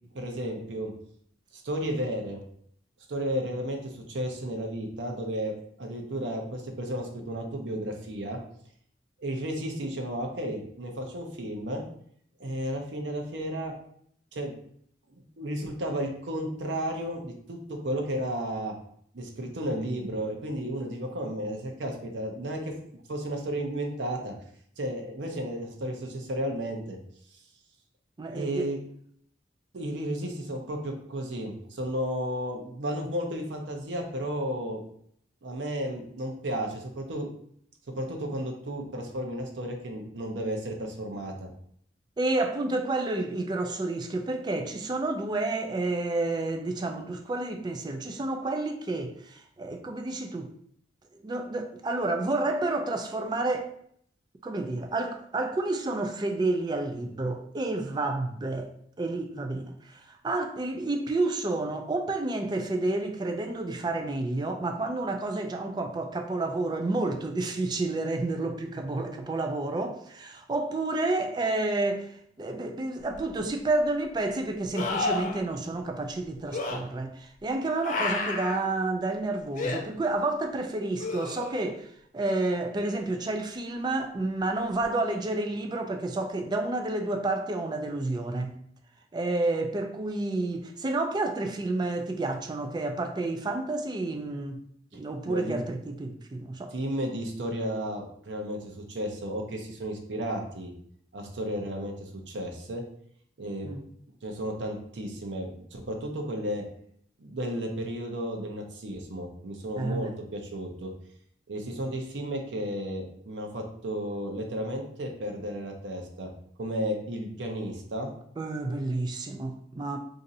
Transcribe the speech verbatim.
Per esempio, storie vere, storie realmente successe nella vita, dove addirittura queste persone hanno scritto un'autobiografia e i registi dicono ok, ne faccio un film, e alla fine della fiera, cioè, risultava il contrario di tutto quello che era descritto nel libro, e quindi uno dice come, se caspita, neanche fosse una storia inventata, cioè invece è una storia successa realmente. Ma e i registi sono proprio così, sono, vanno molto di fantasia, però a me non piace, soprattutto, soprattutto quando tu trasformi una storia che non deve essere trasformata. E appunto è quello il, il grosso rischio, perché ci sono due, eh, diciamo, due scuole di pensiero. Ci sono quelli che, eh, come dici tu, do, do, allora vorrebbero trasformare, come dire, alc- alcuni sono fedeli al libro e vabbè, e lì va bene. Altri, i più sono o per niente fedeli credendo di fare meglio, ma quando una cosa è già un po' capolavoro è molto difficile renderlo più capo- capolavoro, oppure eh, eh, appunto si perdono i pezzi perché semplicemente non sono capaci di trasporre. E anche a me è una cosa che dà, dà il nervoso, per cui a volte preferisco, so che eh, per esempio c'è il film, ma non vado a leggere il libro perché so che da una delle due parti ho una delusione. Eh, per cui, se no, che altri film ti piacciono? Che a parte i fantasy, mh, oppure che altri tipi di film? Non so. Film di storia realmente successa o che si sono ispirati a storie realmente successe, eh, mm. ce ne sono tantissime, soprattutto quelle del periodo del nazismo, mi sono eh. molto piaciuto. E ci sono dei film che mi hanno fatto letteralmente perdere la testa, come Il pianista. Eh, bellissimo, ma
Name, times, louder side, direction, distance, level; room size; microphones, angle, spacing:
voice 1, 0.1-0.9 1.6-2.4 3.1-5.5 5.8-8.4 9.2-11.8 12.4-13.7 14.3-14.5 15.1-18.7 19.1-22.7 23.1-24.3 24.8-27.0 28.3-28.8 29.7-34.8 35.4-37.3 38.0-41.5 95.3-95.6 96.7-100.7 101.1-102.8 103.4-103.7 104.2-106.6 107.2-110.9 111.5-116.3 116.6-118.1, equal, 80° right, 0.7 m, -33 dB
voice 2, 28.2-28.7 42.2-50.5 51.2-53.7 54.4-58.7 59.0-88.5 89.1-94.6 94.9-96.7 103.6-103.9 109.8-110.2 118.4-120.0, right 2 dB, 25° right, 0.3 m, -30 dB
sound 1, 73.1-73.2 74.7-75.4 76.5-76.8 77.8-78.6 79.5-79.8 81.0-81.7 84.8-84.9, left 3 dB, 45° left, 0.5 m, -30 dB
2.6 x 2.5 x 3.9 m
head